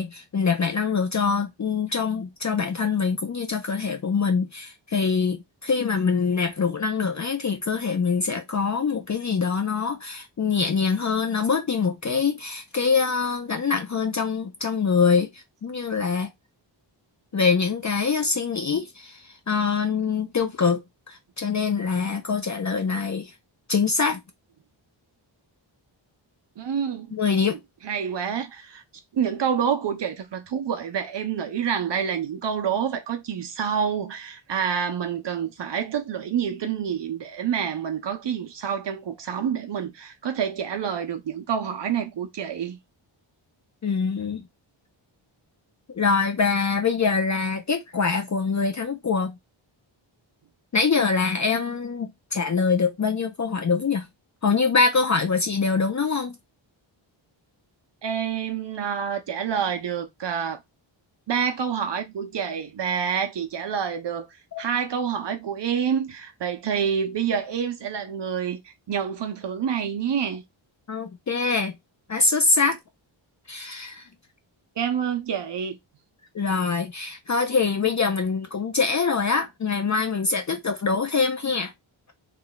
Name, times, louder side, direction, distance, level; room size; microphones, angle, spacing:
voice 1, 0.0-16.3 17.3-19.2 19.5-20.8 21.1-23.3 23.7-24.2 27.1-27.6 43.8-44.4 46.0-49.4 50.7-54.0 54.4-56.4 64.5-64.6 70.9-71.8 72.1-72.8 73.5-74.1 76.3-81.7, left 5 dB, 40° left, 0.5 m, -24 dB
voice 2, 26.6-27.1 27.5-28.8 29.1-42.8 58.0-60.6 61.3-64.3 64.6-70.4 74.8-75.8, right 7 dB, 60° right, 0.6 m, -27 dB
3.2 x 2.3 x 3.8 m
wide cardioid pair, 140°, 49 cm